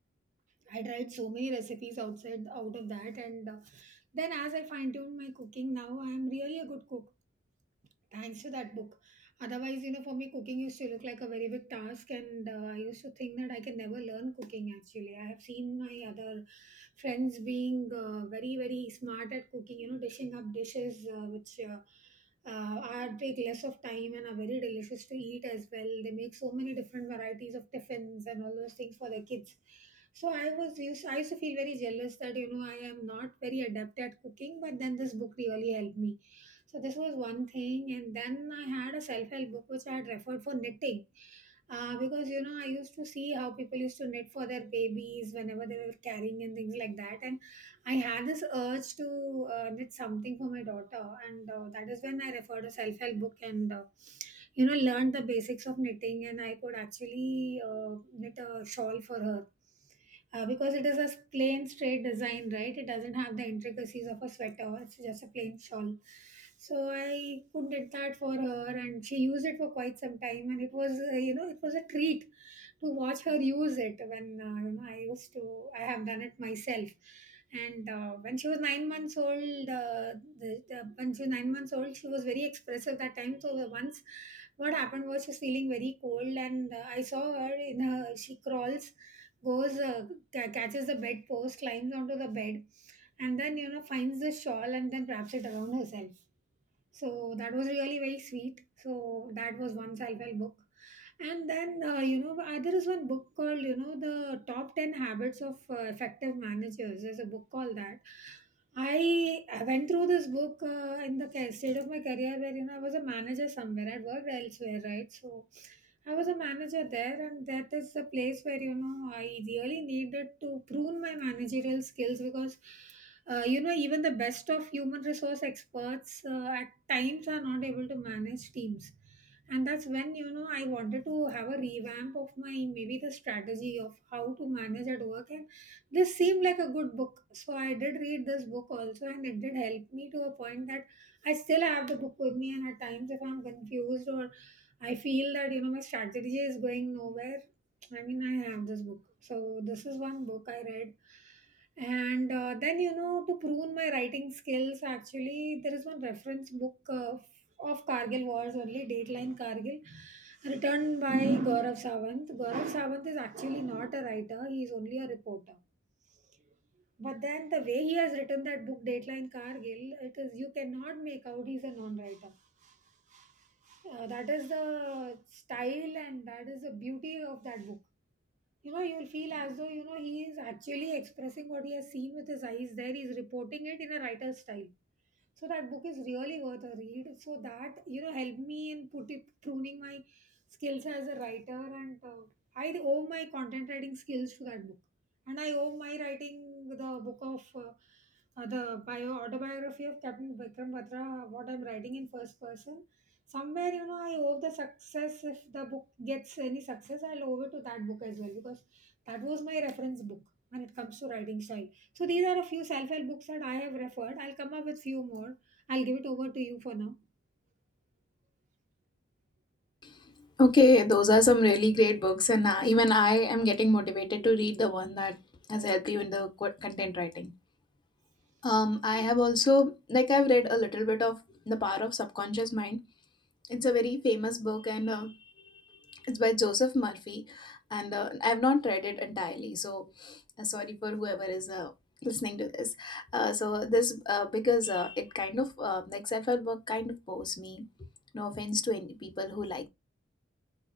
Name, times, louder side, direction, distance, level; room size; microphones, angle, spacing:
voice 1, 0.7-7.1 8.1-21.8 22.4-29.4 29.7-59.4 60.1-96.1 96.9-98.6 98.8-100.5 100.8-108.4 108.7-115.8 116.1-128.9 129.5-147.5 147.9-149.0 149.3-151.4 151.8-157.2 157.6-165.6 167.0-172.3 173.1-173.3 173.7-177.8 178.6-184.7 185.4-190.0 190.6-192.3 192.6-194.8 195.3-197.7 198.4-202.8 203.3-208.6 209.1-210.2 210.5-211.7 212.0-215.4 215.7-217.0, right 3 dB, 40° right, 0.4 m, -36 dB
voice 2, 220.4-225.2 225.5-227.3 228.4-232.8 233.5-235.2 235.9-241.7 242.0-247.7 248.1-249.7, left 2 dB, 25° left, 0.4 m, -28 dB
4.0 x 2.4 x 2.4 m
head